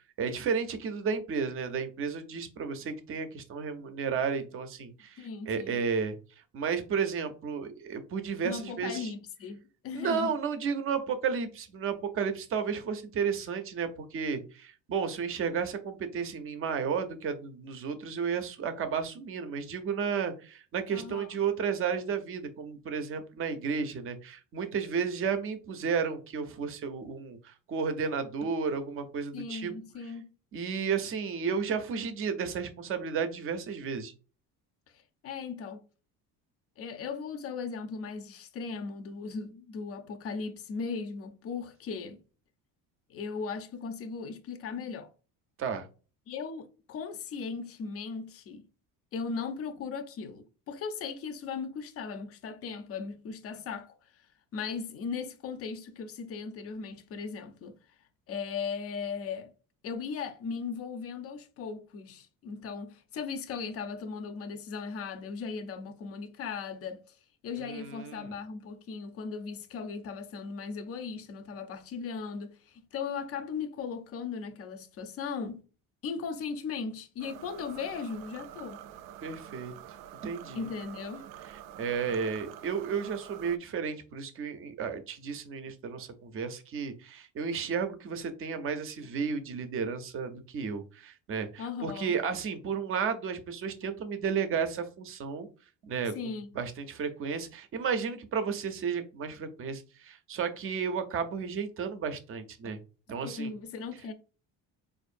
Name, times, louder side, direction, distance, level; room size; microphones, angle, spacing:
voice 1, 0.2-6.1 6.5-9.1 9.9-29.7 30.5-34.1 45.6-45.9 67.6-68.3 79.2-80.0 80.2-80.7 81.8-95.5 95.8-102.8 103.1-103.5, right 6 dB, 35° right, 0.5 m, -33 dB
voice 2, 5.2-5.8 8.4-9.6 9.8-10.3 20.9-21.3 29.3-30.2 35.2-35.8 36.8-42.2 43.1-45.1 46.3-48.6 49.1-54.2 54.5-57.7 58.3-59.5 59.8-67.2 67.4-75.6 76.0-78.8 80.5-81.3 91.6-92.1 96.1-96.5 103.2-104.1, left 5 dB, 40° left, 0.5 m, -37 dB
sound 1, 77.2-83.6, right 11 dB, 85° right, 0.5 m, -47 dB
4.5 x 2.5 x 2.5 m
cardioid pair, 165°, 36 cm